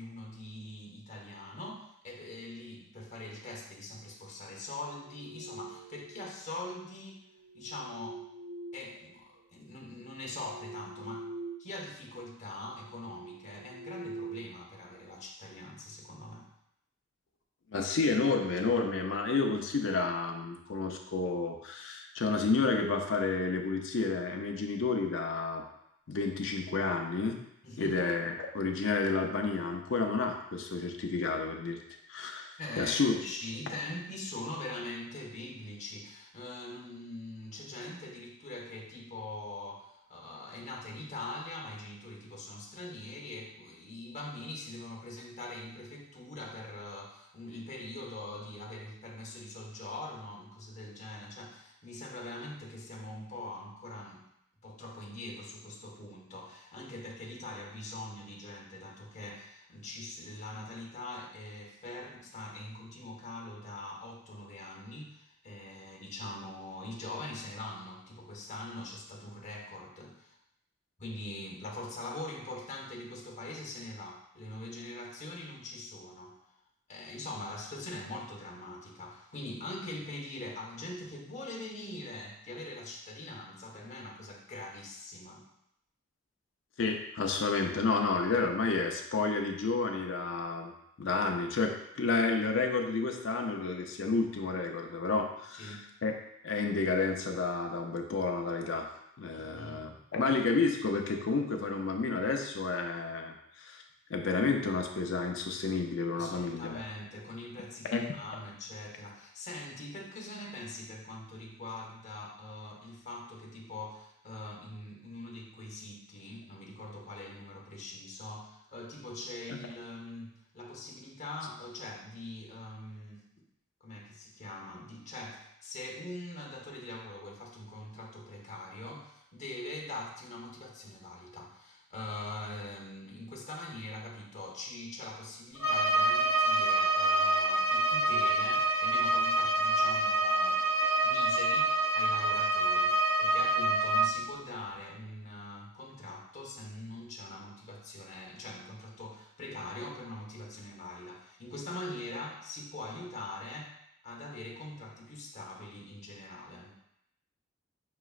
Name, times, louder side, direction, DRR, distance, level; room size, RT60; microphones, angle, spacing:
voice 1, 0.0-7.2 7.5-8.2 8.7-11.3 11.6-16.5 27.6-28.0 32.6-54.2 54.6-70.4 71.0-76.4 76.9-85.4 95.6-95.9 99.3-99.9 106.1-123.3 123.8-140.6 141.0-153.7 154.0-156.7, left 2 dB, 40° left, -1 dB, 0.8 m, -43 dB
sound 1, 4.8-6.3 7.3-9.4 9.9-11.8 12.1-12.3 12.8-15.1, right 2 dB, 90° right, 0.4 m, -45 dB
voice 2, 17.7-25.6 26.1-27.4 27.8-31.8 32.1-33.2 86.8-90.7 91.0-96.1 96.4-98.9 99.2-103.8 104.1-106.8 107.9-108.0 119.5-119.6, left 4 dB, 85° left, 3 dB, 0.5 m, -31 dB
Bowed string instrument, 135.6-144.2, right 1 dB, 15° right, 1.1 m, -27 dB
5.7 x 3.0 x 2.4 m, 0.77 s
head